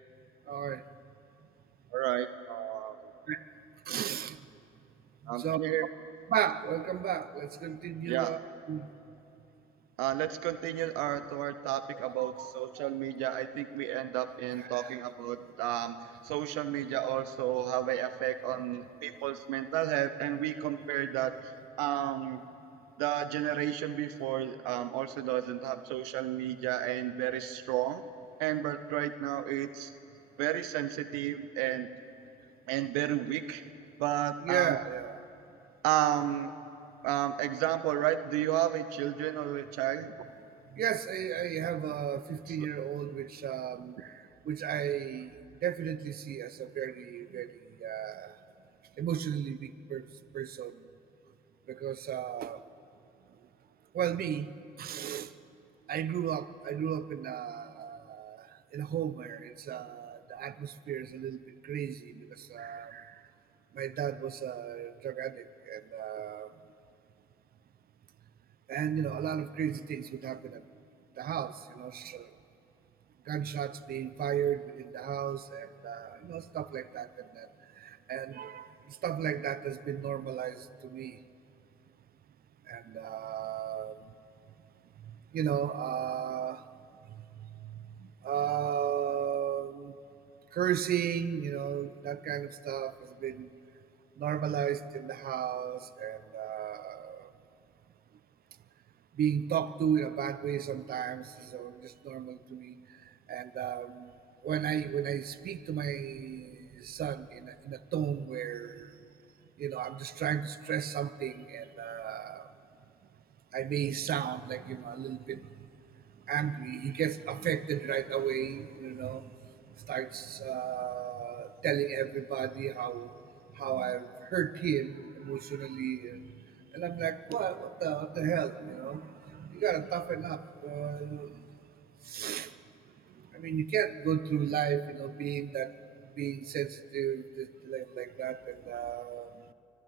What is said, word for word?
Okay. All right. Um, I'm So, here. back. Welcome back. Let's continue. Yeah. Uh, Uh, let's continue our to our topic about social media. I think we end up in talking about um, social media also have a effect on people's mental health, and we compare that um, the generation before um, also doesn't have social media and very strong, and but right now it's very sensitive and and very weak. But yeah, um, yeah. um, um, example, right? Do you have a children or a child? Yes, I, I have a fifteen year old, which um, which I definitely see as a very very uh, emotionally weak pers- person because uh, well me I grew up I grew up in a in a home where it's uh, the atmosphere is a little bit crazy because um, my dad was a drug addict and uh, and you know a lot of crazy things would happen at the house. You know, so gunshots being fired within the house and uh, you know stuff like that and that and stuff like that has been normalized to me and uh, you know uh, um, cursing, you know, that kind of stuff has been normalized in the house and uh, being talked to in a bad way sometimes is uh, just normal to me. And um, when I when I speak to my son in a, in a tone where you know I'm just trying to stress something and uh, I may sound like you know a little bit angry, he gets affected right away. You know, starts uh, telling everybody how how I've hurt him emotionally, and, and I'm like, what? What the what the hell? You know, you gotta toughen up. Uh, I mean, you can't go through life, you know, being that being sensitive just like, like that, and uh,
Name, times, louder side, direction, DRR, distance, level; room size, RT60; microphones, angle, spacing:
voice 1, 0.5-0.8 3.3-3.4 3.9-4.4 5.2-5.6 6.3-8.4 8.7-8.9 11.9-12.9 14.5-15.0 34.4-35.2 40.7-45.3 45.6-47.5 47.8-48.4 49.0-50.1 50.3-50.7 51.7-52.6 53.9-54.5 54.8-55.3 55.9-58.5 58.7-61.4 61.6-63.1 63.7-66.5 68.7-70.6 71.2-72.3 73.3-77.5 77.8-78.7 79.0-81.2 82.7-84.0 85.3-86.6 88.2-89.9 90.5-92.9 93.2-93.5 94.2-97.3 99.2-102.7 103.3-104.1 104.4-108.9 109.6-112.5 113.5-115.4 116.3-119.2 119.9-123.1 123.6-126.2 126.7-129.1 129.3-131.4 132.1-132.5 133.3-135.7 136.2-139.3, right 9 dB, 50° right, 16 dB, 0.9 m, -34 dB
voice 2, 1.9-3.0 5.3-5.9 8.1-8.3 10.0-16.0 16.2-21.5 21.8-22.4 23.0-28.0 28.4-29.9 30.4-31.9 32.7-33.6 34.0-34.8 35.8-36.5 37.0-40.1 42.5-42.6, right 13 dB, 80° right, 13 dB, 0.8 m, -32 dB
24.5 x 15.5 x 9.3 m, 2.9 s
hypercardioid pair, 55°, 20 cm